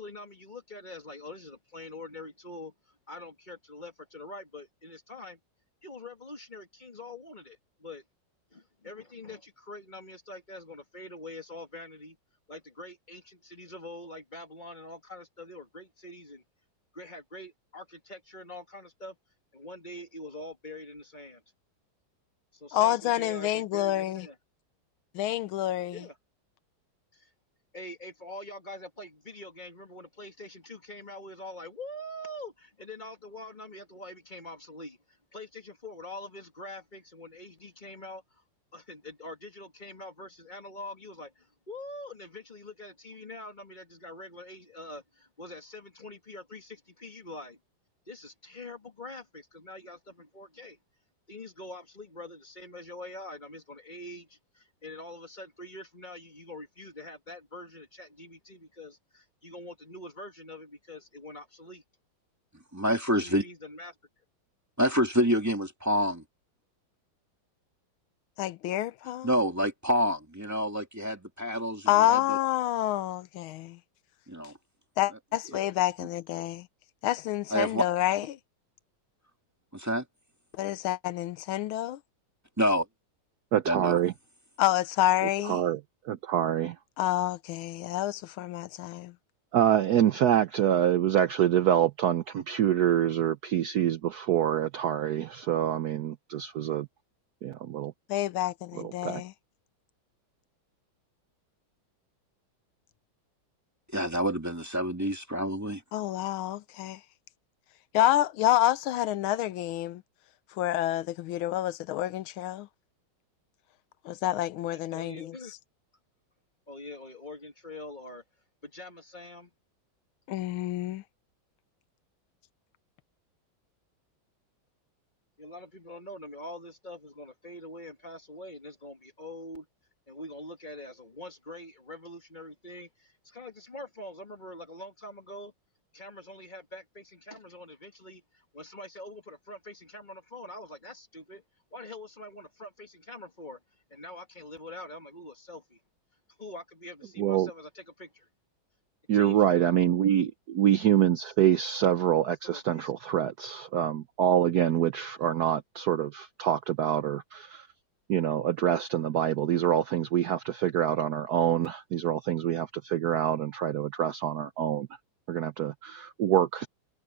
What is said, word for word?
You know, I mean, you look at it as like, oh, this is a plain ordinary tool. I don't care to the left or to the right. But in its time, it was revolutionary. Kings all wanted it. But everything that you create, you know, I mean, it's like that's going to fade away. It's all vanity. Like the great ancient cities of old, like Babylon and all kind of stuff. They were great cities and great, had great architecture and all kind of stuff. And one day it was all buried in the sand. So all done in vainglory. Vainglory. Yeah. Hey, hey, for all y'all guys that play video games, remember when the PlayStation two came out, we was all like, woo! And then after a while, I mean, after a while, it became obsolete. PlayStation four with all of its graphics, and when H D came out, or digital came out versus analog, you was like, woo! And eventually you look at a T V now, I mean, that just got regular, uh, was that seven twenty p or three sixty p, you be like, this is terrible graphics, because now you got stuff in four K. Things go obsolete, brother, the same as your A I. I mean, it's going to age, and then all of a sudden, three years from now, you, you're going to refuse to have that version of ChatGPT because you're going to want the newest version of it because it went obsolete. My first video, my first video game was Pong. Like beer pong? No, like Pong. You know, like you had the paddles. And oh, you had the, okay. You know, that, that's that, way back in the day. That's Nintendo, right? What's that? What is that, Nintendo? No. Atari. Oh, Atari? Atari. Atari. Oh, okay. That was before my time. Uh, in fact, uh, it was actually developed on computers or P Cs before Atari. So, I mean, this was a, you know, little... Way back in the day. Back. Yeah, that would have been the seventies, probably. Oh, wow. Okay. Y'all, y'all also had another game for uh the computer. What was it? The Oregon Trail? Was that like more the nineties? Oh yeah, or Oregon Trail or Pajama Sam. Mm-hmm. A lot of people don't know. I mean, all this stuff is going to fade away and pass away, and it's going to be old, and we're going to look at it as a once great revolutionary thing. It's kind of like the smartphones. I remember like a long time ago, cameras only had back-facing cameras on. Eventually, when somebody said, oh, we'll put a front-facing camera on the phone, I was like, that's stupid. Why the hell would somebody want a front-facing camera for? And now I can't live without it. I'm like, ooh, a selfie. Ooh, I could be able to see well, myself as I take a picture. You're right. I mean, we we humans face several existential threats, um, all, again, which are not sort of talked about or, you know, addressed in the Bible. These are all things we have to figure out on our own. These are all things we have to figure out and try to address on our own. We're going to have to work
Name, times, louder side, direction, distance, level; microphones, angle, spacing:
voice 1, 0.0-5.4 5.8-8.0 8.5-12.2 12.5-16.4 16.9-19.2 19.5-21.4 22.5-24.4 25.9-26.2 27.1-27.3 27.7-38.4 38.7-47.6 48.1-50.8 51.3-61.8 63.2-64.0 75.4-75.7 114.7-115.5 116.7-118.2 118.6-119.5 125.4-129.7 130.1-135.5 135.9-141.4 141.7-143.6 143.9-145.8 146.4-148.3 149.1-149.5 152.4-152.9, left 1 dB, 25° left, 2.2 m, -44 dB
voice 2, 22.7-24.3 25.1-26.0 68.4-69.3 71.9-73.8 75.0-76.7 77.0-78.4 80.6-82.0 84.6-85.6 87.0-89.1 98.1-99.3 105.9-107.0 107.9-110.0 110.6-112.7 114.0-115.3 120.3-121.0, left 13 dB, 90° left, 1.5 m, -28 dB
voice 3, 62.7-63.5 64.8-66.2 69.2-72.4 74.3-74.5 76.0-76.1 77.5-77.8 79.7-80.0 82.6-82.9 83.6-84.0 103.9-105.8, equal, 10° right, 2.0 m, -27 dB
voice 4, 83.5-84.1 85.4-85.8 86.1-86.7 89.5-96.9 97.4-97.9 98.7-99.2 147.2-147.5 149.1-157.7 158.1-164.9 165.3-166.7, right 10 dB, 65° right, 1.0 m, -26 dB
omnidirectional pair, 2.2 m